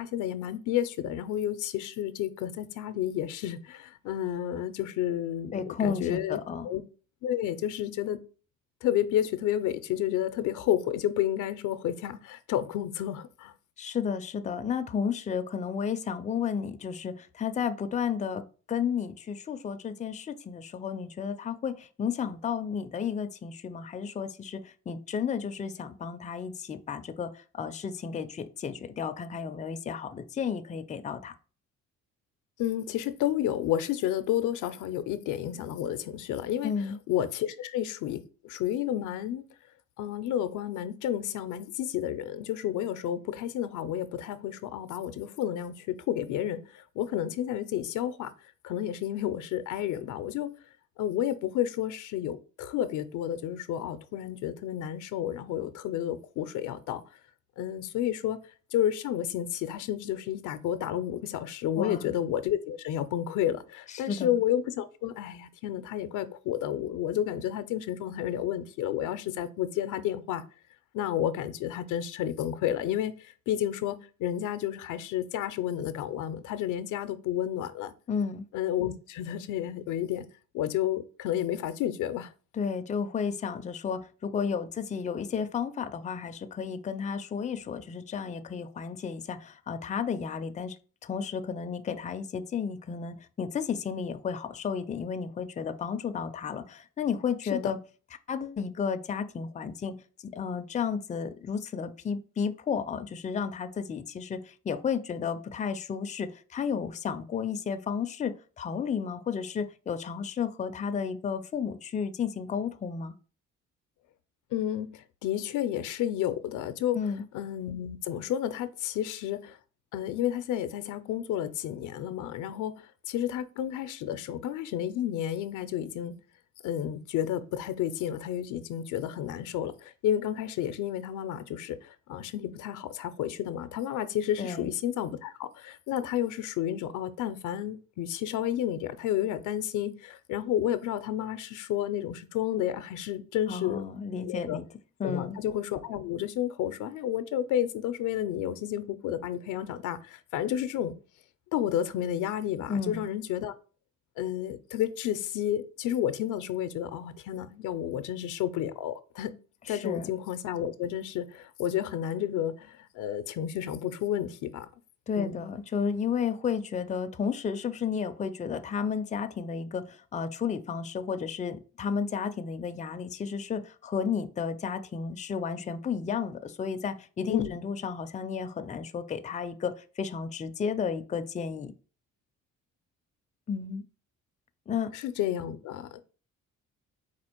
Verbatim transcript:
现在也蛮憋屈的，然后尤其是这个在家里也是，嗯，就是被感觉控制的啊。对，就是觉得特别憋屈、特别委屈，就觉得特别后悔，就不应该说回家找工作。是的是的，那同时可能我也想问问你，就是他在不断地跟你去诉说这件事情的时候，你觉得他会影响到你的一个情绪吗？还是说其实你真的就是想帮他一起把这个，呃，事情给决解决掉，看看有没有一些好的建议可以给到他？嗯，其实都有，我是觉得多多少少有一点影响到我的情绪了。因为嗯。我其实是属于属于一个蛮，呃，乐观、蛮正向、蛮积极的人。就是我有时候不开心的话，我也不太会说，哦，把我这个负能量去吐给别人，我可能倾向于自己消化。可能也是因为我是 I 人吧，我就呃，我也不会说是有特别多的就是说，哦，突然觉得特别难受，然后有特别多的苦水要倒。嗯，所以说就是上个星期他甚至就是一打给我打了五个小时，我也觉哇。得我这个精神要崩溃了。但是的。是我又不想说，哎呀，天呐，他也怪苦的，我我就感觉他精神状态有点问题了，我要是再不接他电话，那我感觉他真是彻底崩溃了。因为毕竟说人家就是还是家是温暖的港湾嘛，他这连家都不温暖了。嗯。嗯，我觉得这也有一点，我就可能也没法拒绝吧。对，就会想着说，如果有自己有一些方法的话，还是可以跟他说一说，就是这样也可以缓解一下，呃，他的压力。但是同时可能你给他一些建议，可能你自己心里也会好受一点，因为你会觉得帮助到他了。那你会觉是的。得他的一个家庭环境，呃，这样子如此地逼逼迫啊，就是让他自己其实也会觉得不太舒适，他有想过一些方式逃离吗？或者是有尝试和他的一个父母去进行沟通吗？嗯，的确也是有的。就嗯。嗯，怎么说呢？他其实呃，因为他现在也在家工作了几年了嘛，然后其实他刚开始的时候刚开始那一年应该就已经，嗯，觉得不太对劲了，他就已经觉得很难受了。因为刚开始也是因为他妈妈就是，呃，身体不太好才回去的嘛，他妈妈其实是属于对。心脏不太好，那他又是属于那种，哦，但凡语气稍微硬一点儿，他又有点儿担心。然后我也不知道他妈是说那种是装的呀，还是真是哦，理那个解理解，什么，他嗯。就会说，哎呀，捂着胸口说：“哎呀，我这辈子都是为了你，我辛辛苦苦地把你培养长大。”反正就是这种道德层面的压力吧，就让嗯。人觉得，呃，特别窒息。其实我听到的时候我也觉得，哦，天呐，要我我真是受不了。在这种是。境况下，我觉得真是我觉得很难这个，呃，情绪上不出问题吧，嗯。对的，就是因为会觉得同时是不是你也会觉得他们家庭的一个，呃，处理方式，或者是他们家庭的一个压力，其实是和你的家庭是完全不一样的。所以在一定程嗯。度上，好像你也很难说给他一个非常直接的一个建议。嗯，那是这样的。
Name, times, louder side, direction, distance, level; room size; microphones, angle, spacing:
voice 1, 0.0-6.4 6.6-6.8 7.2-8.2 8.8-13.5 32.6-36.7 37.1-39.4 40.0-48.3 48.6-50.5 51.0-57.0 57.6-58.4 58.7-70.4 70.9-77.9 78.5-80.3 80.5-82.3 91.9-92.0 97.5-97.6 114.5-117.0 117.3-119.6 119.9-126.1 126.6-143.8 144.2-144.6 145.0-150.9 151.5-153.5 154.2-159.3 159.7-164.7 165.2-165.4 177.3-177.5 184.9-186.0, left 11 dB, 80° left, 0.5 m, -31 dB
voice 2, 5.5-6.7 13.8-31.3 36.6-37.0 61.8-62.1 63.9-64.4 78.1-78.5 82.5-90.8 91.0-97.8 98.3-100.0 100.2-113.1 116.9-117.2 134.4-134.7 143.5-144.6 145.0-145.4 152.7-153.1 159.7-160.1 165.1-181.7 183.5-183.8 184.7-184.9, left 6 dB, 25° left, 0.4 m, -32 dB
4.3 x 2.4 x 4.3 m
cardioid pair, 90°, 30 cm